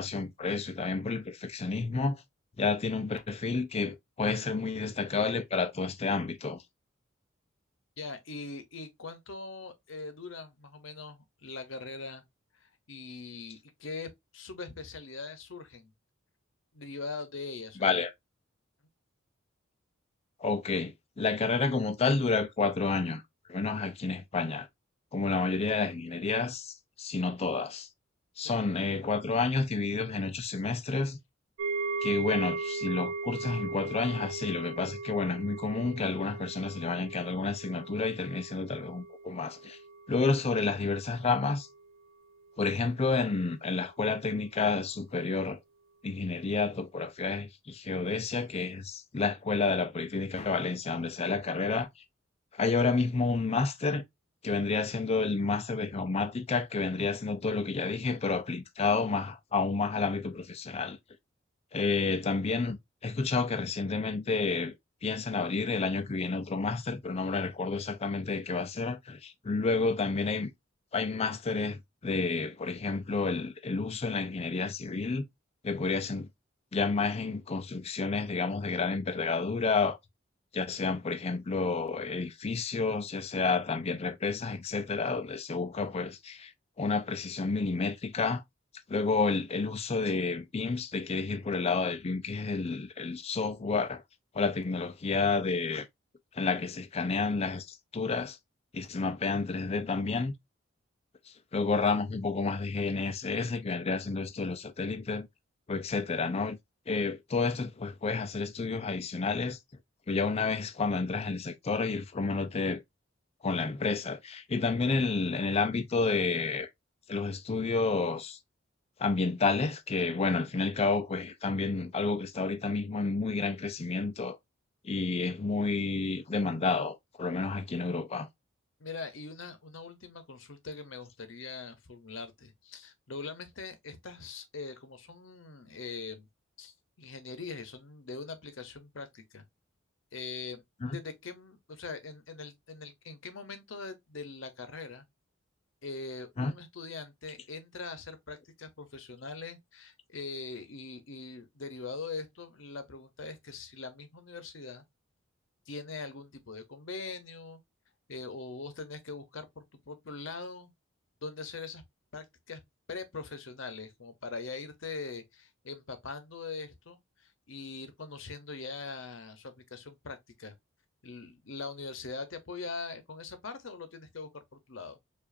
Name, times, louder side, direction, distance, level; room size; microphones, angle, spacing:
voice 1, 0.0-2.2 2.6-6.6 17.8-18.1 20.4-23.2 23.5-24.7 25.1-27.9 28.4-31.2 32.0-39.8 40.1-41.7 42.6-45.6 46.0-51.9 52.5-54.0 54.4-61.0 61.7-62.8 63.0-64.7 65.0-70.5 70.9-75.3 75.6-76.3 76.7-80.0 80.5-86.5 86.8-88.4 88.9-94.0 94.3-95.9 96.3-98.4 98.7-100.3 101.5-105.3 105.7-106.6 106.9-109.6 110.1-112.8 113.4-116.7 117.1-118.4 119.0-124.4 124.8-128.3 140.8-141.0 146.4-146.5, left 4 dB, 30° left, 0.4 m, -30 dB
voice 2, 8.0-12.2 12.6-15.9 16.7-18.0 28.4-28.6 128.8-136.3 136.6-139.4 140.1-145.0 145.8-154.8 155.7-157.6 158.1-160.7 161.2-161.8 162.1-162.6 162.9-167.0 167.5-170.5 171.0-174.4 174.7-175.0, left 4 dB, 75° left, 0.8 m, -42 dB
sound 1, 31.6-40.7 41.0-41.2 41.7-41.8, right 4 dB, 80° right, 0.5 m, -38 dB
4.8 x 2.5 x 2.5 m
head